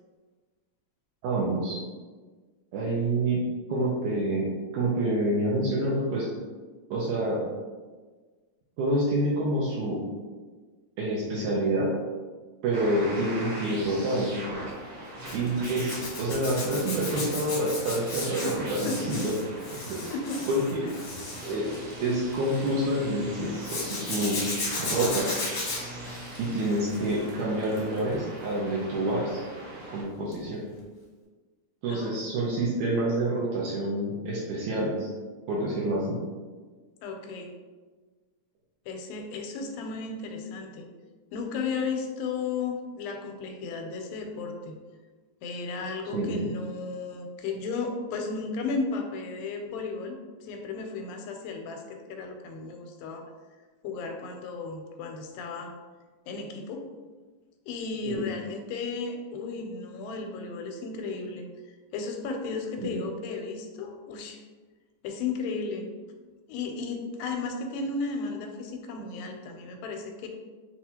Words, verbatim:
Vamos, ahí como te, como te venía mencionando, pues, o sea, todos tienen como su eh, especialidad, pero tienen un tiempo, ¿sabes? Y es, o sea, la verdad eso me ha costado bastante adaptarme, siento, porque eh, es confuso al inicio, porque tú rotas y tienes que cambiar de una vez a donde tú vas como posición. Entonces son sistemas de rotación especiales, por decirlo así. Ok, ese, eso está muy interesante. Nunca había visto la complejidad de ese deporte. Era algo que Sí, no, que yo pues nunca me empapé de voleibol. Siempre me fui más hacia el básquet, que era lo que a mí me gustaba jugar cuando, cuando estaba en equipo. Y sí, realmente, uy, no, el voleibol es increíble. Esos partidos que te sí, digo que he visto, uy, es increíble. Y, y además que tiene una demanda física muy alta. A mí me parece que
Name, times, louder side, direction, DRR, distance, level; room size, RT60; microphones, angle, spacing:
voice 1, 1.2-1.8 2.7-3.4 3.7-4.5 4.7-6.3 6.9-7.4 8.8-10.0 11.0-11.9 12.6-14.4 15.3-19.3 19.9-20.1 20.5-20.8 21.4-21.7 22.0-24.4 24.7-25.5 26.4-29.4 29.9-30.6 31.8-35.1 35.5-36.2 46.1-46.5 58.0-58.3 62.8-62.9, right 1 dB, 75° right, -4 dB, 1.8 m, -27 dB
sound 1, 12.7-30.0, right 1 dB, 50° right, 1.7 m, -40 dB
Zipper (clothing), 15.3-22.7 23.6-27.3 27.6-28.0 30.3-30.5 30.7-30.8, left 3 dB, 65° left, 1.2 m, -35 dB
voice 2, 18.8-19.2 20.1-20.5 20.8-21.0 31.9-32.1 37.0-37.5 38.9-40.9 41.3-44.8 45.4-53.3 53.8-55.8 56.3-56.8 57.7-64.4 65.0-65.9 66.5-70.3, left 4 dB, 85° left, 3 dB, 2.3 m, -34 dB
5.9 x 2.4 x 2.7 m, 1.4 s
omnidirectional pair, 3.9 m